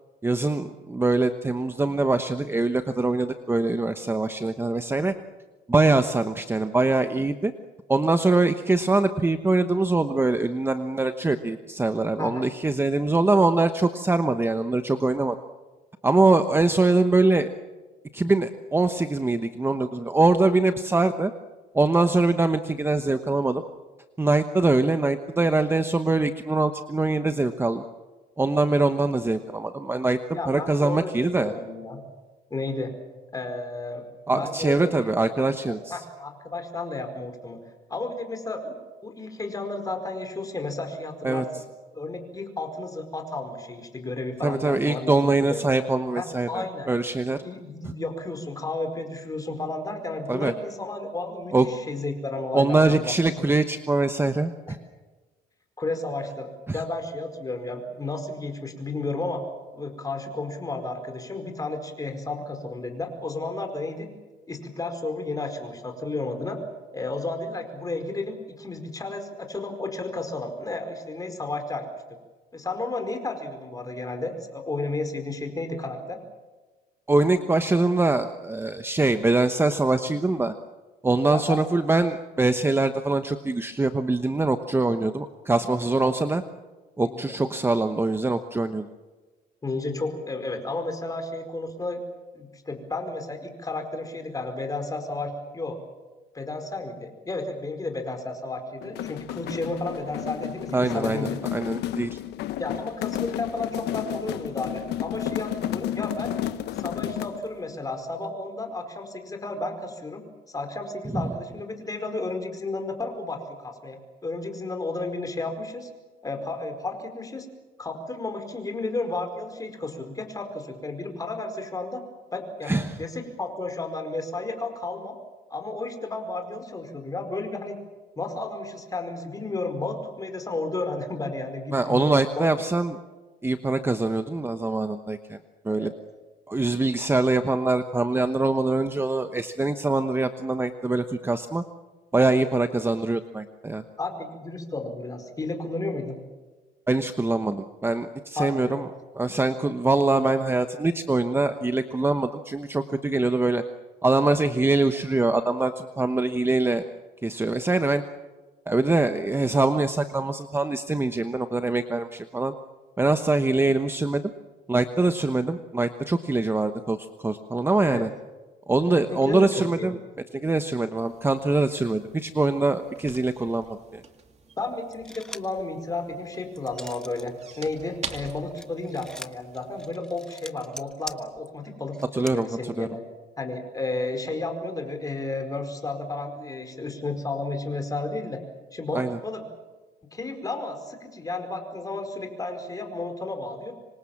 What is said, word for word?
Yazın böyle Temmuz'da mı ne başladık? Eylül'e kadar oynadık böyle üniversiteler başlayana kadar vesaire. Bayağı sarmıştı yani bayağı iyiydi. Ondan sonra böyle iki kez falan da PvP oynadığımız oldu böyle. Ünlüler ünlüler açıyor ya PvP serverlar abi. Onu da iki kez denediğimiz oldu ama onlar çok sarmadı yani. Onları çok oynamadım. Ama o en son oynadığım böyle iki bin on sekiz miydi, iki bin on dokuz miydi? Orada bir hep sardı. Ondan sonra bir daha Metin'den zevk alamadım. Knight'ta da öyle. Knight'ta da herhalde en son böyle iki bin on altı iki bin on yedide zevk aldım. Ondan beri ondan da zevk alamadım. Ben Knight'ta Ya para ben de kazanmak iyiydi de. oynadım ya. Neydi? Ee, A- Çevre Knight'ı tabii, arkadaş çevresi. Heh, arkadaşlarla yapma ortamı. Ama bir de mesela bu ilk heyecanları zaten yaşıyorsun ya. Mesela şeyi hatırlarsın. Evet. Örnek ilk altınızı at alma şeyi işte görevi Tabii falan tabii ilk yapma dolunayına vesaire. sahip olma Heh, vesaire. aynen. Öyle şeyler. İ- Yakıyorsun, K V P düşürüyorsun falan derken hani bunlar Tabii. bile sana hani o anda O müthiş şey zevk veren olaylar onlarca bunlar. kişiyle kuleye çıkma vesaire. Kule savaşları. Ya ben şeyi hatırlıyorum ya nasıl geçmişti bilmiyorum ama böyle karşı komşum vardı arkadaşım. Bir tane ç- e, hesabı kasalım dediler. O zamanlar da neydi? İstiklal server yeni açılmıştı hatırlıyorum adını. E, o zaman dediler ki buraya girelim ikimiz bir çar açalım o çarı kasalım. Ne işte ne savaşçı açmıştık. Ve sen normal neyi tercih ediyordun bu arada genelde? Oynamayı sevdiğin şey neydi karakter? Oyuna ilk başladığımda e, şey bedensel savaşçıydım da ondan sonra full ben B S'lerde falan çok iyi güçlü yapabildiğimden okçu oynuyordum. Kasması zor olsa da okçu çok sağlamdı o yüzden okçu oynuyordum. Ninja çok ev- evet ama mesela şey konusunda işte ben de mesela ilk karakterim şeydi galiba bedensel savaş yok bedensel miydi? Evet evet benimki de bedensel savaşçıydı. Çünkü kılıç yarımı falan bedensel değil mi? Aynen Sana aynen deyince. aynen değil. Yani ama kasılırken falan çok rahat oluyordu abi. Ama şey yapıyorum ya ben sabah işte atıyorum mesela sabah ondan akşam sekize kadar ben kasıyorum. Akşam sekizde arkadaşım nöbeti devralıyor. Örümcek zindanında falan o başlıyor kasmaya. Örümcek zindanında odanın birine şey yapmışız. E, pa- e, park etmişiz. Kaptırmamak için yemin ediyorum vardiyalı şey kasıyorduk ya çark kasıyorduk. Yani biri para verse şu anda ben yani dese ki patron şu anda hani mesaiye kal kalma. Ama o işte ben vardiyalı çalışıyordum ya. Böyle bir hani nasıl adamışız kendimizi bilmiyorum. Balık tutmayı desen orada öğrendim ben yani. Ha, Gidip onu Light'ta yapsan iyi para kazanıyordun da zamanındayken. Böyle yüz bilgisayarla yapanlar, farmlayanlar olmadan önce onu eskiden ilk zamanları yaptığında Light'ta böyle full kasma bayağı iyi para kazandırıyordu Light'ta ya. abi peki dürüst olalım biraz. Hile kullanıyor muydun? Ben hiç kullanmadım. Ben hiç Abi sevmiyorum. Ama sen kul- vallahi ben hayatımda hiçbir oyunda hile kullanmadım. Çünkü çok kötü geliyordu böyle. Adamlar seni hileyle uçuruyor. Adamlar tüm farmları hileyle kesiyor vesaire. Ben ya bir de hesabımın yasaklanmasını falan da istemeyeceğimden o kadar emek vermişim falan. Ben asla hileye elimi sürmedim. Knight'ta da sürmedim. Knight'ta çok hileci vardı Ghost, Ghost falan ama yani. Onu da, Metin onda da iki de sürmedim. sürmedim. Metin ikide de sürmedim abi. Counter'da da sürmedim. Hiçbir oyunda bir kez hile kullanmadım yani. Ben Metin ikide kullandım, itiraf edeyim şey kullandım ama böyle. Neydi? Ee, balık tutma deyince aklıma geldi zaten. Böyle ok şey var, botlar var. Otomatik balık tutuyor Hatırlıyorum böyle senin hatırlıyorum. yerine. Hani e, şey yapmıyor da e, versus'larda falan e, işte üstünlük sağlamak için vesaire değil de. Şimdi balık Aynen. tutma da keyifli ama sıkıcı. Yani baktığın zaman sürekli aynı şeyi yap, monotona bağlıyor.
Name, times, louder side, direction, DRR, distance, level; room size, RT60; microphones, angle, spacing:
voice 1, 0.2-5.1 5.7-7.5 7.9-15.4 16.0-17.5 18.1-21.3 21.7-23.6 24.2-27.8 28.4-30.2 30.5-31.5 34.3-36.0 41.2-41.4 44.4-47.4 50.3-50.5 51.5-51.7 52.5-54.8 56.7-56.8 77.1-80.5 81.0-86.4 87.0-88.9 100.7-102.2 111.1-111.3 122.7-123.0 131.7-133.0 133.4-135.4 135.6-135.9 136.5-141.6 142.1-143.8 146.9-148.9 149.2-153.6 154.0-156.8 157.2-158.0 158.7-162.5 163.0-164.2 164.7-168.1 168.7-170.0 170.3-173.7 173.9-174.0 182.1-182.9 188.9-189.2, right 2 dB, 15° right, 8 dB, 1.1 m, -23 dB
voice 2, 30.3-32.0 32.5-32.9 33.3-35.1 35.6-37.6 37.9-38.7 39.0-41.5 41.9-45.6 46.2-46.9 47.4-53.5 55.8-59.4 59.7-64.1 64.5-66.6 66.9-71.9 72.5-76.2 81.3-81.6 86.0-86.2 87.0-87.4 89.6-92.0 92.3-95.8 96.3-101.4 102.6-106.3 106.8-110.2 110.5-115.9 116.2-117.5 117.8-122.0 122.3-125.2 125.5-127.8 128.2-132.0 132.3-132.5 135.7-135.9 144.0-146.2 148.4-148.8 149.2-149.3 167.8-168.1 168.9-169.9 174.6-183.0 183.4-188.4 188.7-189.4 190.1-193.8, left 2 dB, 20° left, 5 dB, 4.9 m, -32 dB
sound 1, 98.8-107.5, left 12 dB, 80° left, 1.3 m, -32 dB
sound 2, 171.0-179.9, right 6 dB, 40° right, 2.8 m, -45 dB
sound 3, 174.9-175.6 176.1-177.3 177.6-182.4, left 1 dB, 5° left, 1.4 m, -42 dB
26.0 x 25.5 x 7.3 m, 1.3 s
cardioid pair, 110°, 17 cm